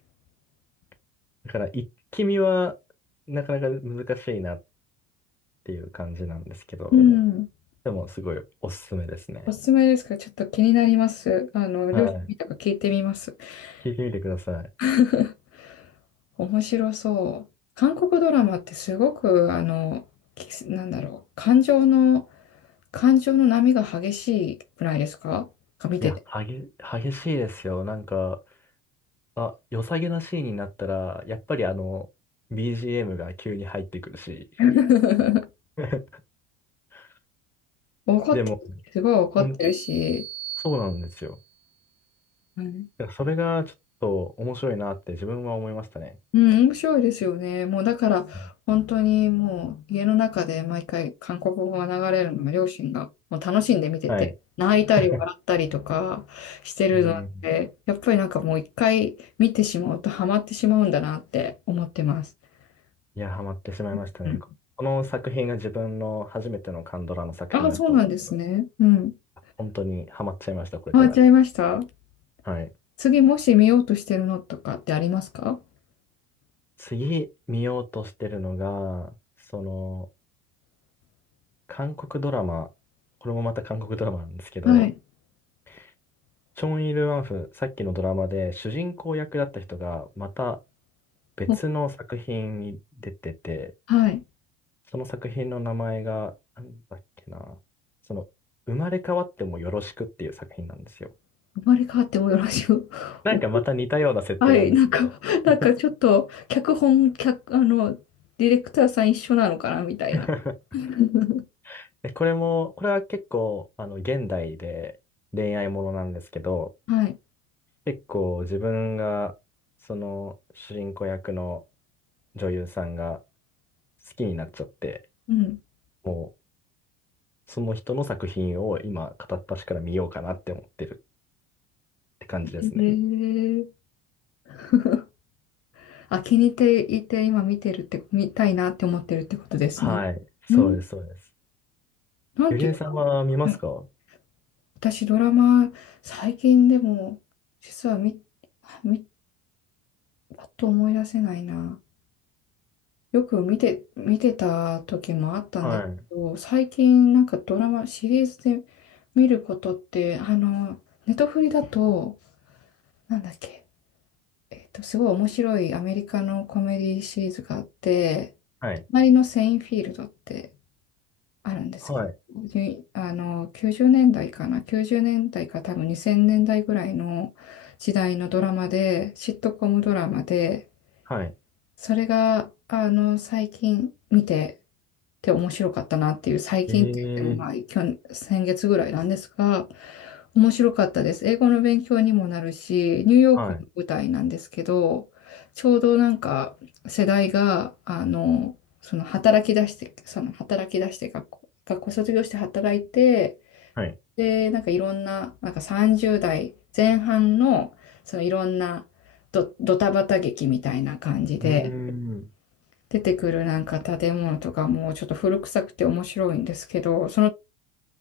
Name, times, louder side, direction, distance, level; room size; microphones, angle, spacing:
voice 1, 1.4-1.9 2.1-2.7 3.3-4.6 5.7-7.0 7.8-9.5 11.9-12.3 13.8-14.7 26.0-28.4 29.4-32.1 32.5-34.4 35.8-36.2 36.9-37.1 38.3-38.6 39.4-39.6 40.6-41.4 43.0-43.7 44.0-46.1 54.1-54.3 54.9-55.2 56.9-57.3 63.2-64.4 64.8-68.0 69.6-70.9 72.4-72.7 76.8-79.1 79.5-80.1 81.7-82.7 83.2-84.8 85.7-85.9 86.6-90.6 91.4-93.7 94.9-96.8 97.3-97.6 98.1-98.2 98.7-101.1 103.2-104.7 110.1-110.5 111.7-114.9 115.3-116.7 117.9-119.3 119.9-121.6 122.3-123.2 124.2-125.0 126.0-126.3 127.5-130.9 132.3-132.8 139.8-141.0 142.5-143.9 155.6-156.0 168.6-168.8 171.8-172.1 181.1-181.3 186.7-187.4 193.4-193.6 203.8-203.9 211.4-212.3, left 3 dB, 5° left, 0.8 m, -29 dB
voice 2, 6.9-7.5 9.5-12.1 12.6-13.8 14.8-15.3 15.6-15.8 16.4-17.4 17.8-20.0 20.4-22.3 22.9-25.4 25.8-26.1 34.6-35.5 38.1-38.4 38.9-40.3 42.6-42.9 46.3-54.1 54.6-62.3 64.2-64.4 67.5-69.1 70.9-71.9 73.0-75.6 84.7-84.9 91.5-91.6 93.9-94.2 101.6-103.4 104.4-108.0 108.4-110.2 110.7-111.4 116.9-117.2 125.3-125.6 132.6-133.7 134.5-135.0 135.9-140.0 140.5-140.8 142.4-142.7 143.4-143.6 144.8-147.2 147.6-148.2 148.7-149.0 150.6-151.8 153.1-155.8 156.1-158.6 159.2-160.8 161.1-162.1 163.1-163.6 164.7-168.3 168.9-170.4 171.4-171.8 172.4-180.6 181.8-184.5 185.2-186.9 187.2-193.4 193.9-196.5 196.8-198.5 198.8-201.2 201.7-203.3 204.2-207.7 208.1-208.8 209.3-211.7 212.9-217.3, left 10 dB, 40° left, 0.6 m, -22 dB
sound 1, 39.6-41.5, right 11 dB, 80° right, 1.4 m, -38 dB
5.6 x 2.4 x 2.7 m
hypercardioid pair, 75°, 37 cm